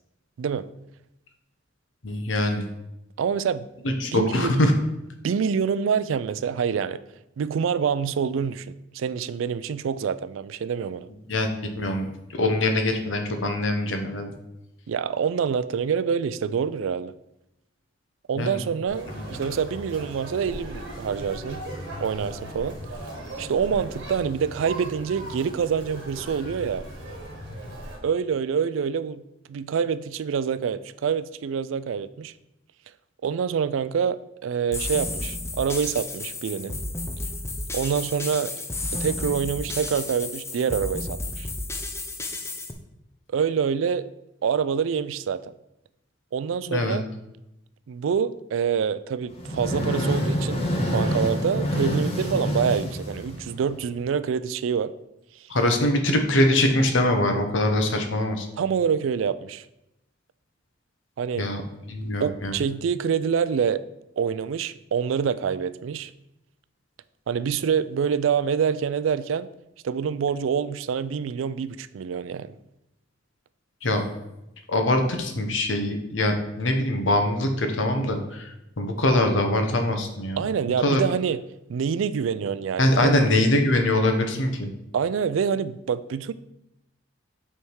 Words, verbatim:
Değil mi? Yani Ama mesela bu da bir, çok. bir milyonun varken mesela hayır yani bir kumar bağımlısı olduğunu düşün. Senin için benim için çok zaten ben bir şey demiyorum ona. Yani bilmiyorum. Onun yerine geçmeden çok anlayamayacağım herhalde. Ya onun anlattığına göre böyle işte doğrudur herhalde. Ondan Yani sonra işte mesela bir milyonun varsa da elli bin harcarsın, oynarsın falan. İşte o mantıkta hani bir de kaybedince geri kazanacağım hırsı oluyor ya. Öyle öyle öyle öyle bu bir kaybettikçe biraz daha kaybetmiş. Kaybettikçe biraz daha kaybetmiş. Ondan sonra kanka eee, şey yapmış. Arabayı satmış birini. Ondan sonra tekrar oynamış, tekrar kaybetmiş, diğer arabayı satmış. Öyle öyle o arabaları yemiş zaten. Ondan sonra evet. bu eee tabii fazla parası olduğu için bankalarda kredi limitleri falan bayağı yüksek. Hani üç yüz dört yüz bin lira kredi şeyi var. Parasını bitirip kredi çekmiş deme var. O kadar da saçmalamasın. Tam olarak öyle yapmış. Ya Hani bilmiyorum o yani. çektiği kredilerle oynamış, onları da kaybetmiş. Hani bir süre böyle devam ederken ederken işte bunun borcu olmuş sana bir milyon, bir buçuk milyon yani. Ya abartırsın bir şeyi. Yani ne bileyim bağımlılıktır tamam da bu kadar da abartamazsın ya. Aynen Bu ya bir de kadar. hani neyine güveniyorsun yani Yani aynen kanka? neyine güveniyor olabilirsin ki? Aynen ve hani bak bütün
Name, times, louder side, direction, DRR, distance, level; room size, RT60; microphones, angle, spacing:
voice 1, 2.0-2.7 3.8-4.7 11.3-11.5 11.8-12.0 12.3-14.3 18.4-18.6 19.1-19.2 46.7-47.0 55.5-58.5 61.4-61.6 61.9-62.5 73.8-74.0 74.7-80.5 80.8-81.0 82.8-84.7, left 1 dB, 70° left, 5 dB, 0.9 m, -23 dB
voice 2, 3.2-3.7 4.1-4.7 5.2-7.0 7.4-11.1 14.9-17.1 18.3-21.6 22.0-22.8 23.4-26.9 28.0-29.2 29.5-32.3 33.2-36.8 37.7-38.5 38.9-41.5 43.3-44.1 44.4-45.5 46.3-47.0 47.9-54.9 58.6-59.6 61.2-61.5 62.2-63.8 64.2-66.1 67.3-69.5 69.8-72.5 80.4-81.4 81.7-83.3 84.9-86.3, right 7 dB, 80° right, 15 dB, 0.3 m, -26 dB
Conversation, 18.9-28.0, right 1 dB, 60° right, 1.8 m, -38 dB
sound 1, 34.7-42.7, left 2 dB, 15° left, 0.6 m, -32 dB
sound 2, 49.3-53.9, equal, 30° left, 1.2 m, -26 dB
8.2 x 3.5 x 4.6 m, 0.89 s
head